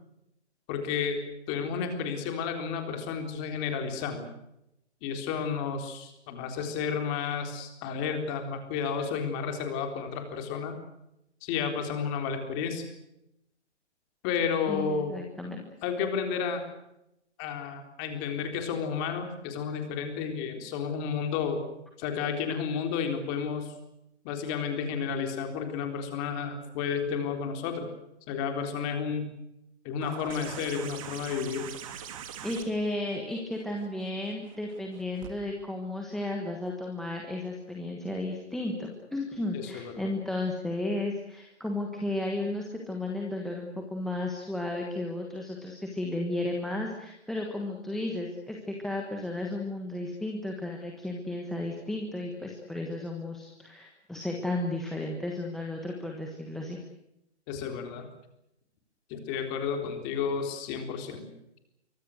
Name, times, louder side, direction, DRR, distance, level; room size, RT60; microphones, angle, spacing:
voice 1, 0.7-1.2 1.5-4.3 5.0-10.8 11.4-12.8 14.2-15.1 15.8-16.6 17.4-21.6 22.0-23.7 24.2-27.9 28.3-29.3 29.8-31.7 39.5-40.1 57.5-58.1 59.1-61.3, left 6 dB, 20° left, 6 dB, 3.8 m, -32 dB
voice 2, 14.7-15.6 32.4-56.8, left 2 dB, ahead, 0 dB, 1.3 m, -34 dB
sound 1, 30.0-35.3 36.7-36.8, right 9 dB, 30° right, 3.0 m, -43 dB
26.0 x 24.0 x 6.4 m, 0.84 s
hypercardioid pair, 170°, 35 cm